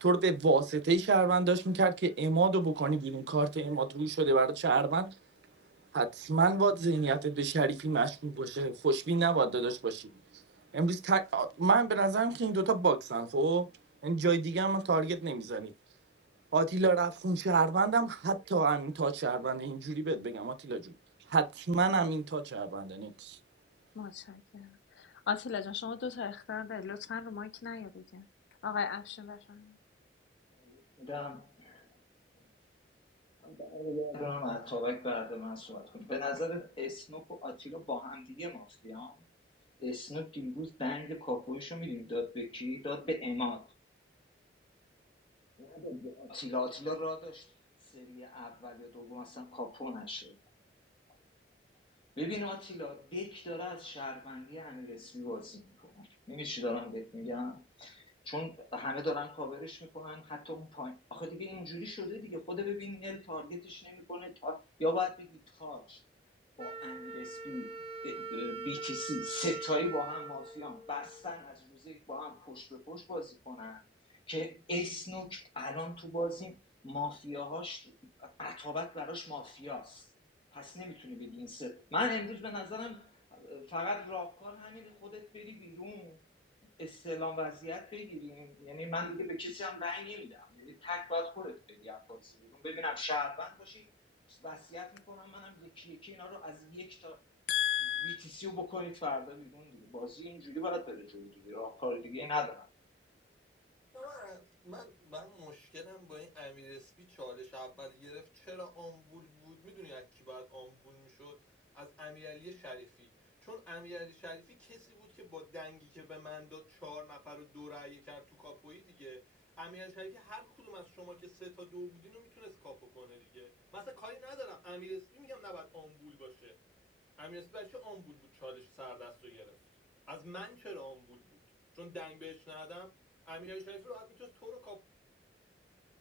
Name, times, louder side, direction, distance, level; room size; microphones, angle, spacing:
voice 1, 0.0-5.1 5.9-10.1 10.7-13.7 14.0-15.7 16.5-20.9 21.3-23.4, right 4 dB, 70° right, 0.4 m, -28 dB
voice 2, 24.0-28.3 28.6-29.8 97.5-98.2, left 8 dB, 80° left, 0.4 m, -36 dB
voice 3, 30.7-31.9 33.4-39.1 39.8-43.7 45.6-47.5 47.9-50.4 52.2-66.0 66.6-67.7 68.0-73.8 74.3-76.5 76.8-77.9 78.2-80.1 80.5-86.2 86.8-93.9 94.3-97.2 98.0-102.7, left 2 dB, 30° left, 1.1 m, -39 dB
Wind instrument woodwind instrument, 66.6-71.4, right 4 dB, 30° right, 0.9 m, -43 dB
voice 4, 103.9-111.4 111.7-113.1 113.4-126.5 127.2-129.5 130.1-131.4 131.7-132.9 133.2-134.8, left 1 dB, 5° left, 1.5 m, -48 dB
6.8 x 2.7 x 2.3 m
head